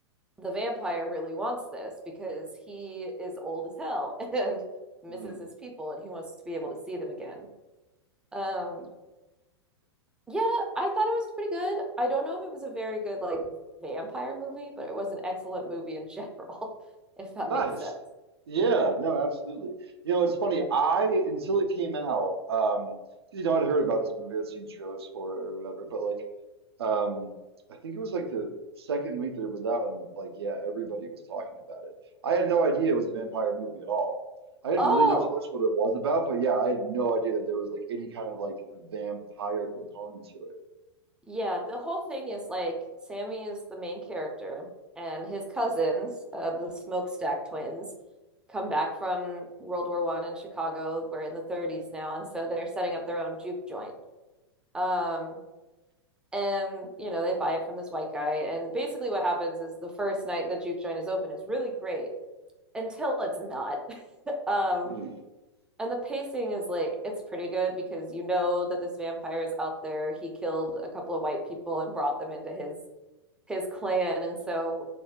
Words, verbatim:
The vampire really wants this because he is old as hell and misses his people, and he wants to be able to see them again. Um, yeah, I thought it was pretty good. I don't know if it was a very good like vampire movie, but it was an excellent movie in general, if that nice. makes sense. Yeah, no, absolutely. You know, it's funny. I until it came out, um, you know, I'd heard about this movie, I'd seen trailers for it or whatever, but like, um, I think it was like the second week that it was out, and like, yeah, everybody was talking about it. I had no idea it was a vampire movie at all. I didn't oh. really know too much what it was about, but yeah, I had no idea that there was like any kind of like vampire component to it. Yeah, the whole thing is like Sammy is the main character, and his cousins, uh, the Smokestack twins, come back from World War One in Chicago. We're in the thirties now, and so they're setting up their own juke joint. Um, and, you know, they buy it from this white guy, and basically what happens is the first night the juke joint is open is really great, until it's not. um, and the pacing is like, it's pretty good, because you know that this vampire is out there. He killed a couple of white people and brought them into his, his clan, and so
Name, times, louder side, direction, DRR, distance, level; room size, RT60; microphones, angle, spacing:
voice 1, 0.4-1.9 2.2-4.6 5.0-7.5 8.3-8.9 10.3-13.4 13.8-16.7 17.2-17.9 34.8-35.3 41.3-42.7 43.1-44.7 45.0-47.9 48.5-53.9 54.7-55.4 56.3-62.1 62.7-64.0 64.3-64.9 65.8-72.8 73.5-74.9, right 1 dB, 5° right, 1 dB, 0.4 m, -31 dB
voice 2, 17.4-17.8 18.5-19.7 20.0-23.0 23.3-26.2 26.8-27.3 27.7-28.5 28.8-31.9 32.2-34.2 34.6-40.5 64.9-65.1, right 4 dB, 65° right, 5 dB, 0.4 m, -29 dB
2.5 x 2.1 x 3.5 m, 1.1 s
figure-of-eight pair, 100°, 14 cm